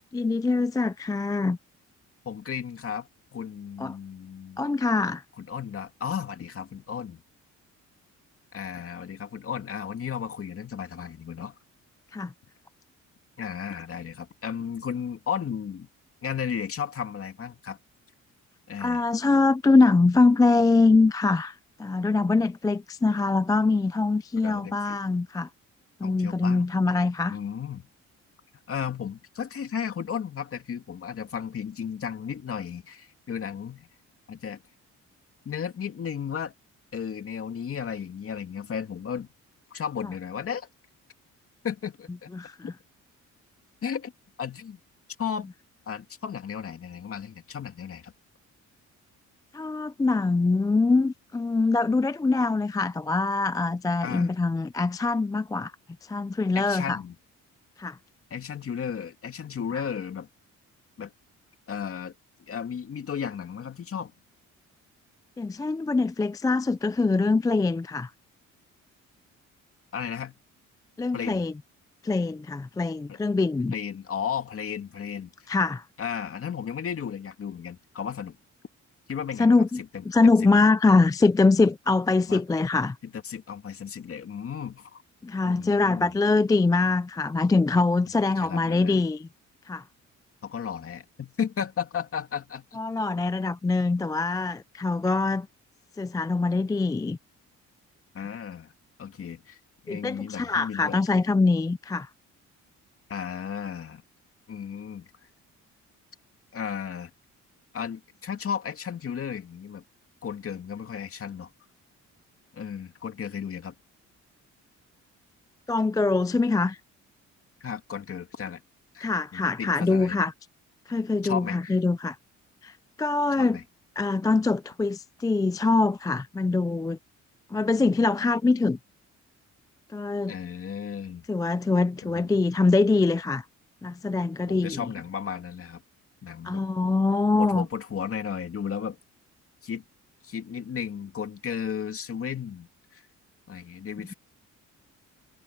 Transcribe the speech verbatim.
ยินดีที่รู้จักค่ะผมกรินครับคุณอ้นอ้นค่ะคุณอ้นนะอ๋อสวัสดีครับคุณอ้นอ่าสวัสดีครับคุณอ้นอ่าวันนี้เรามาคุยกันเรื่องสบายๆกันดีกว่าเนาะค่ะอ่าได้เลยครับอืมคุณอ้นงานอดิเรกชอบทำอะไรบ้างครับอ่าอ่าชอบดูหนังฟังเพลงค่ะอ่าดูหนังบน Netflix นะคะแล้วก็มีท่องเที่ยวบ้าดูหนังเน็ตฟลิกงค่ะคุท่องณกรินเที่ยวบ้างทำอะไรคะอืมอ่าผมก็คล้ายๆคุณอ้นครับแต่คือผมอาจจะฟังเพลงจริงจังนิดหน่อยดูหนังอาจจะเนิร์ดนิดนึงว่าเออแนวนี้อะไรอย่างนี้อะไรอย่างเงี้ยแฟนผมก็ชอบบ่นหน่อยๆค่ะว่าเนิร์ด อ่ะชอบอ่าชอบหนังแนวไหนไหนๆก็มาเรื่องหนังชอบหนังแนวไหนครับชอบหนังอืมเราดูได้ทุกแนวเลยค่ะแต่ว่าเอ่อจะอ่าอินไปทางแอคชั่นมากกว่าแอคชั่นทริลเลแอคชั่นอร์ค่ะค่ะแอคชั่นทิวเลอร์แอคชั่นทิวเลอร์แบบแบบเอ่อเอ่อมีมีตัวอย่างหนังไหมครับที่ชอบอย่างเช่นบน Netflix ล่าสุดก็คือเรื่องเพลนค่ะอะไรนะฮะเรื่องเพลนเพลนเพลนค่ะเพลนเครื่องบินเพลนอ๋อเพลนเพลนค่ะ อ่าอันนั้นผมยังไม่ได้ดูเลยอยากดูเหมือนกันเขาว่าสนุกคิดว่าเป็นไงสนุกแบบสิบเต็มสนุกเต็มสิบมากค่ะสิบเต็มสิบเอาไปสิบว่าเลยค่ะสิบเต็มสิบเอาไปเต็มสิบเลยอืมค่ะอืเจอราร์ดบัตเลอมร์ดีมากค่ะหมายถึงเขาแสดงออกเจอราร์ดมาได้ดีบัตเลอร์ค่ะเขาก็หล่อแหละ ก็หล่อในระดับหนึ่งแต่ว่าเขาก็สื่อสารออกมาได้ดีอ่าโอเคเองตื่นเต้นทุกมีหนังฉากค่ะเครื่องบินด้วยต้องใช้คำนี้ค่ะอ่าอืมอ่าอันถ้าชอบแอคชั่นคิลเลอร์อย่างนี้แบบโกนเกิร์ลก็ไม่ค่อยแอคชั่นเนาะเออโกนเกิร์ลเคยดูยังครับกอนเกิร์ลใช่ไหมคะครับโกนเกิร์ลใช่แหละค่ะค่ะติดค่ะดูภาษาไทยค่ะเคยเคยดูชอบไหมค่ะเคยดูค่ะก็ชอบไหมเอ่อตอนจบทวิสต์ดีชอบค่ะมันดูมันเป็นสิ่งที่เราคาดไม่ถึงก็ เออถือว่าถือว่าถือว่าดีทำได้ดีเลยค่ะนักแสดงก็ดีผมจะชอบหนังประมาณนั้นแหละครับหนังอ๋แบบอปวดหัวปวดหัวหน่อยๆดูแล้วแบบคิดคิดนิดนึงโกนเกิร์ลเซเว่นอะไรอย่างเงี้ยเดวิด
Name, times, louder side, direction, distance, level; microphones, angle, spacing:
voice 1, 0.1-1.6 3.8-4.0 4.6-5.2 12.1-12.3 18.8-25.5 26.0-27.4 42.3-42.7 49.5-55.7 56.0-57.0 57.8-58.0 59.7-59.8 65.4-68.1 71.0-71.5 72.0-73.7 75.5-75.8 79.4-79.8 80.1-83.0 85.2-89.3 89.7-89.8 92.7-95.5 96.0-97.2 99.9-102.1 115.7-116.8 119.0-120.3 120.9-122.2 122.6-123.6 124.0-127.0 127.5-128.8 129.9-130.3 131.3-133.4 133.8-134.8 136.4-137.7, left 3 dB, 10° left, 0.4 m, -23 dB
voice 2, 2.2-4.6 5.4-7.2 8.5-11.5 13.4-15.9 16.2-17.8 18.7-19.0 24.4-25.0 26.0-26.7 27.3-27.9 28.7-33.9 34.3-34.6 35.5-36.5 36.9-39.3 39.7-40.7 41.6-42.3 42.6-42.7 43.8-44.1 44.4-44.8 45.2-45.5 45.9-48.1 54.0-54.3 56.5-57.1 58.3-60.3 61.0-61.1 61.7-62.1 62.5-64.1 69.9-70.3 71.1-71.4 73.1-73.2 73.7-75.3 76.0-78.4 79.1-80.5 82.3-82.4 83.0-85.0 85.4-86.1 88.4-89.0 90.4-92.8 98.1-98.7 99.0-99.6 99.8-101.0 103.1-104.0 104.5-105.1 106.5-107.1 107.7-109.8 110.2-111.5 112.5-113.7 117.6-118.6 118.9-120.2 121.2-121.8 123.4-123.6 130.3-131.2 132.0-132.4 134.5-135.8 136.2-136.6 137.4-139.0 139.6-139.8 140.2-143.0 143.5-144.1, left 7 dB, 50° left, 2.5 m, -34 dB
cardioid pair, 90°, 30 cm